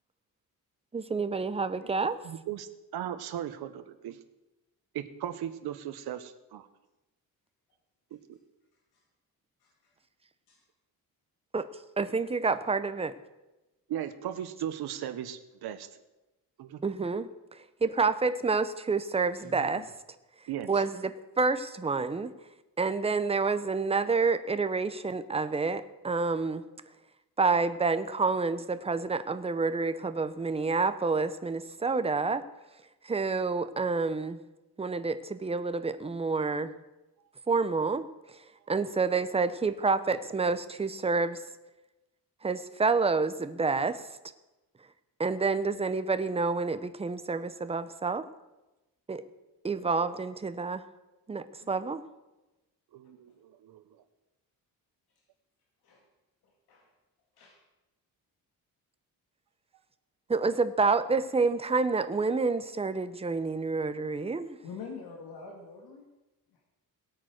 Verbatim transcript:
Does anybody have a guess? Uh, sorry, hold on. It profits those who sell. Oh. I think you got part of it. Yeah, it profits those who service best. Mm-hmm. He profits most who serves best. Yes. Was the first one. And then there was another iteration of it um, by Ben Collins, the president of the Rotary Club of Minneapolis, Minnesota, who um, wanted it to be a little bit more formal. And so they said, he profits most who serves his fellows best. And then does anybody know when it became service above self? It evolved into the next level. It was about the same time that women started joining Rotary. Women are allowed in Rotary?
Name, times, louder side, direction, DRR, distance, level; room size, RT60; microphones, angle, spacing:
voice 1, 0.9-2.2 11.5-11.7 12.0-13.1 16.8-19.8 20.7-22.3 22.8-26.7 27.4-32.4 33.0-34.4 34.8-36.7 37.5-38.4 38.7-41.4 42.4-44.0 45.2-48.2 49.1-49.2 49.6-50.8 51.3-52.0 60.3-64.6, right 4 dB, 15° right, 11 dB, 0.7 m, -28 dB
voice 2, 2.2-4.2 4.9-6.7 8.1-8.4 13.9-15.9 16.6-16.8 20.5-20.7 52.9-53.8, right 10 dB, 85° right, 10 dB, 1.1 m, -37 dB
voice 3, 9.6-9.9 10.5-10.6 19.4-19.8 47.8-47.9 51.6-51.8 55.8-56.0 56.7-56.9 57.4-57.6 64.6-66.0, left 5 dB, 80° left, 1 dB, 2.6 m, -45 dB
18.0 x 8.8 x 6.4 m, 1.0 s
cardioid pair, 160°, 37 cm